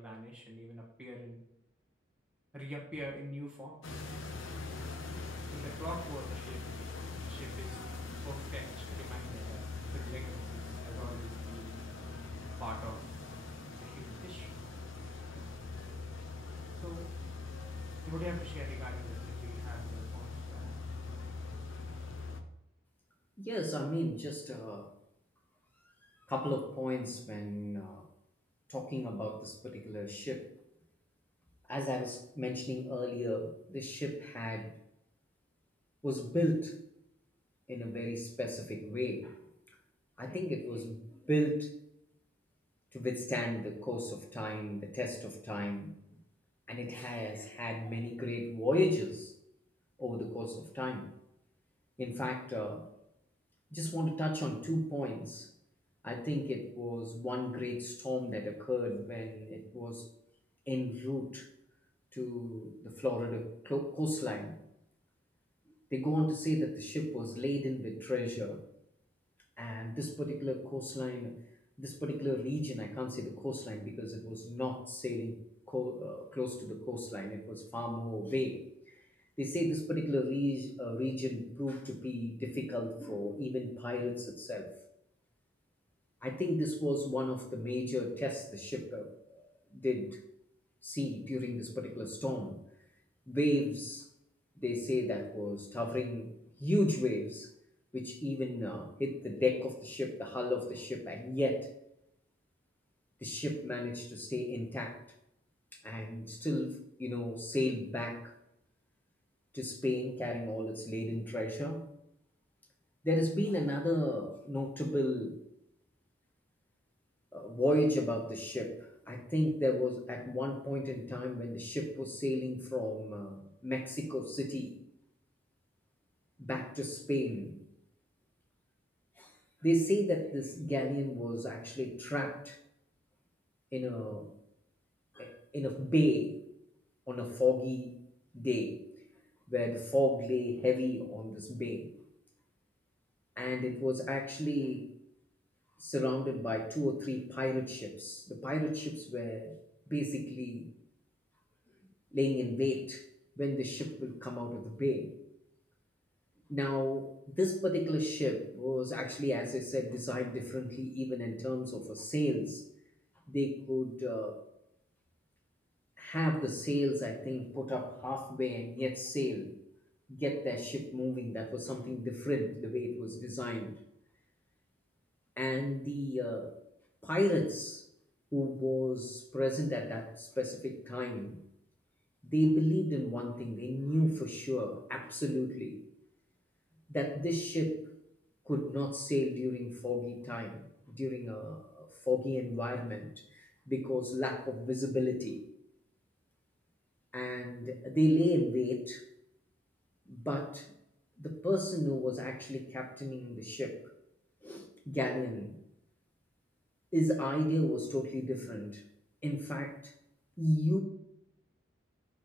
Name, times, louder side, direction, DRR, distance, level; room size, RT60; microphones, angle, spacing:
voice 1, 0.0-1.4 2.5-4.1 5.5-6.6 7.3-7.8 8.2-11.7 12.6-13.4 13.8-14.5 16.8-17.1 18.0-20.8, equal, 5° right, -4 dB, 1.4 m, -45 dB
sound 1, 3.8-22.4, left 3 dB, 80° left, 0.9 m, -42 dB
voice 2, 23.4-24.9 26.3-28.0 28.7-30.5 31.7-34.7 36.0-36.7 37.7-39.4 40.2-41.7 42.9-45.9 46.7-49.3 50.0-51.1 52.0-52.9 53.7-55.5 56.0-60.1 60.7-61.5 62.1-64.6 65.9-68.6 69.6-71.3 71.8-75.3 75.7-78.6 79.4-84.7 86.2-90.2 90.8-92.6 93.3-94.1 94.6-96.3 96.6-97.5 97.9-101.7 103.2-105.0 105.7-108.3 109.5-111.8 113.0-115.4 117.3-124.8 126.4-127.6 129.2-129.3 129.6-132.6 133.7-134.3 135.1-136.4 137.1-137.9 138.3-138.8 139.5-141.9 143.4-144.9 145.8-149.5 149.9-150.7 152.1-153.0 153.4-155.1 156.5-157.1 157.3-162.6 163.3-164.4 166.0-169.5 170.1-173.7 175.4-176.5 177.0-177.8 178.3-181.4 182.2-185.8 186.9-187.8 188.5-195.4 197.1-199.0 200.1-200.7 201.2-203.8 204.4-205.5 206.9-208.8 209.2-209.9 210.4-210.8, left 1 dB, 10° left, 2 dB, 0.9 m, -34 dB
8.6 x 6.6 x 3.1 m, 0.80 s
head